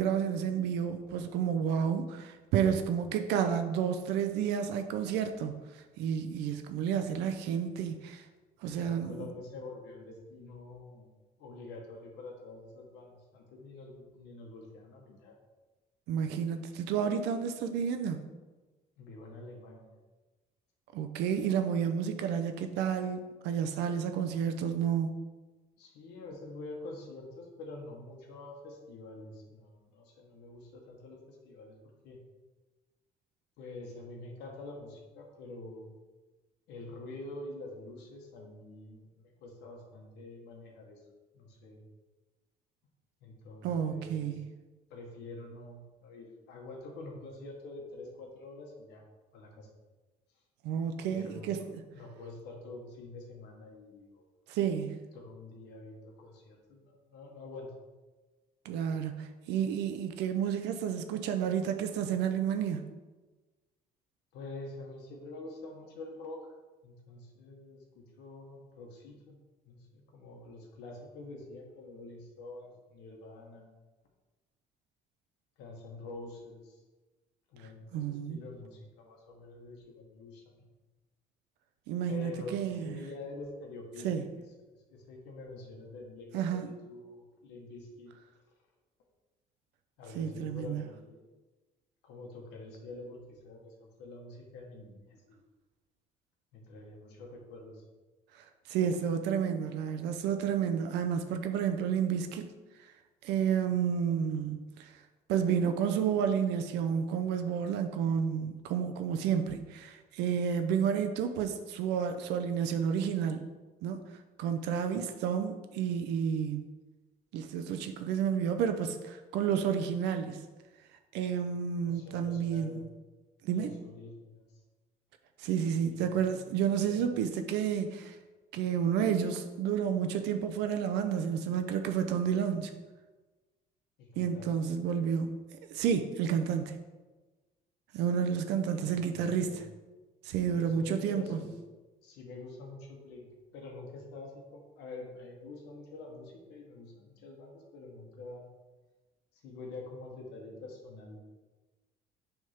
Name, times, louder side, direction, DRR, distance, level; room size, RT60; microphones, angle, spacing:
voice 1, 0.0-8.2 8.6-9.1 16.1-18.2 20.9-25.2 43.6-44.4 50.6-51.6 54.5-55.0 58.6-62.8 77.9-78.4 81.9-82.9 84.0-84.2 86.3-86.7 90.1-90.8 98.7-102.5 103.2-105.0 105.3-113.4 113.8-114.0 114.4-116.7 117.3-120.4 121.1-122.8 123.4-123.7 125.4-128.2 128.5-132.7 134.2-135.4 135.7-136.7 137.9-139.6 140.2-141.4, right 8 dB, 85° right, 7 dB, 0.5 m, -30 dB
voice 2, 8.7-11.1 11.4-15.3 19.0-19.9 25.8-31.8 32.0-32.2 33.6-35.9 36.7-41.0 41.3-41.8 43.2-44.4 44.9-49.0 49.3-49.7 51.1-51.6 51.9-54.2 55.1-57.7 64.3-66.6 66.8-69.4 69.6-73.8 75.6-76.8 77.5-80.7 82.1-84.3 84.7-88.1 90.0-91.2 92.0-95.4 96.5-97.8 121.8-122.8 123.5-124.5 125.9-126.5 126.9-127.1 134.0-134.7 138.7-139.6 140.6-141.6 142.0-148.5 149.3-151.2, left 2 dB, 90° left, 0 dB, 1.2 m, -46 dB
6.3 x 3.5 x 5.7 m, 1.2 s
cardioid pair, 110°, 17 cm